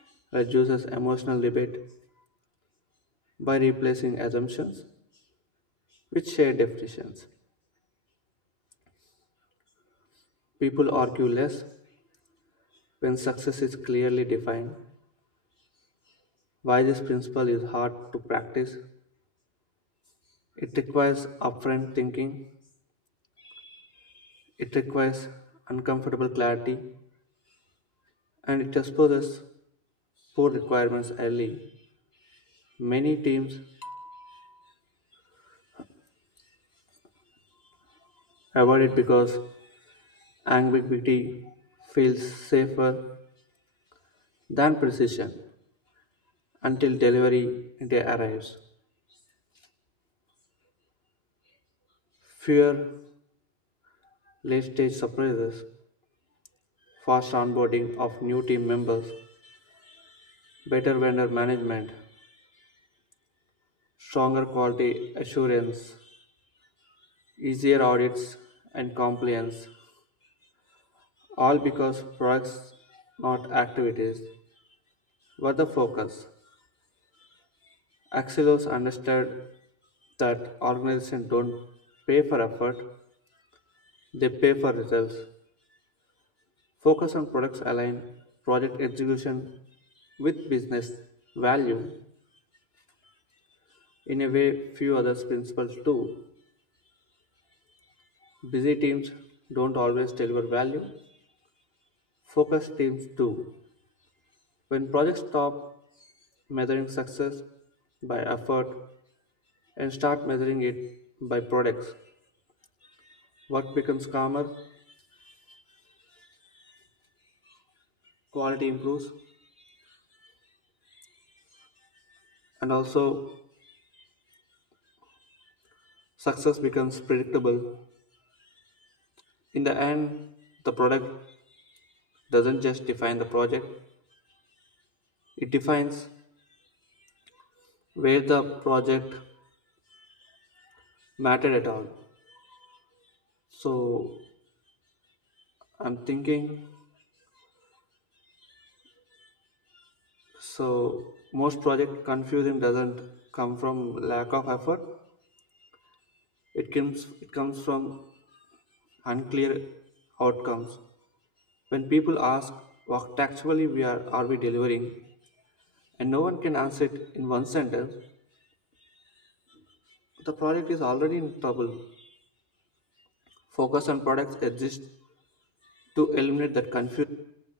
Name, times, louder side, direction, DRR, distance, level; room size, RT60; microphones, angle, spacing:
voice 1, 0.3-1.7 3.4-4.8 6.1-7.1 10.6-11.6 13.0-14.8 16.6-18.8 20.6-22.4 23.4-23.6 24.1-24.3 24.6-25.3 25.7-26.8 28.4-29.4 30.4-31.6 32.8-34.5 35.8-35.9 38.5-39.4 40.5-41.3 41.9-43.0 44.5-45.3 46.6-48.5 52.4-52.9 54.4-55.6 57.0-59.1 59.4-59.6 59.9-60.1 60.7-62.0 64.0-65.9 67.4-68.4 68.7-69.7 71.4-72.6 73.2-74.2 75.4-76.2 78.1-79.3 80.2-81.5 82.1-82.8 84.1-85.2 86.8-88.0 88.5-89.5 90.2-90.9 91.4-91.9 94.1-96.1 98.4-99.1 99.5-100.9 102.3-103.4 104.7-105.6 106.5-107.4 108.0-108.7 109.8-110.8 111.2-111.9 113.5-114.5 118.3-119.1 122.6-123.2 126.2-127.7 129.5-130.2 130.6-131.1 132.3-133.7 135.4-136.1 138.0-139.2 141.2-141.9 143.5-144.1 145.8-146.6 150.3-151.0 151.3-153.0 153.3-154.8 156.5-157.1 157.3-157.9 159.0-159.6 160.2-160.7 161.7-162.5 162.9-164.9 166.0-167.9 170.2-172.1 173.6-174.8 176.0-177.0, left 3 dB, 50° left, 4 dB, 2.9 m, -26 dB
30.0 x 22.0 x 8.9 m, 0.75 s
omnidirectional pair, 1.3 m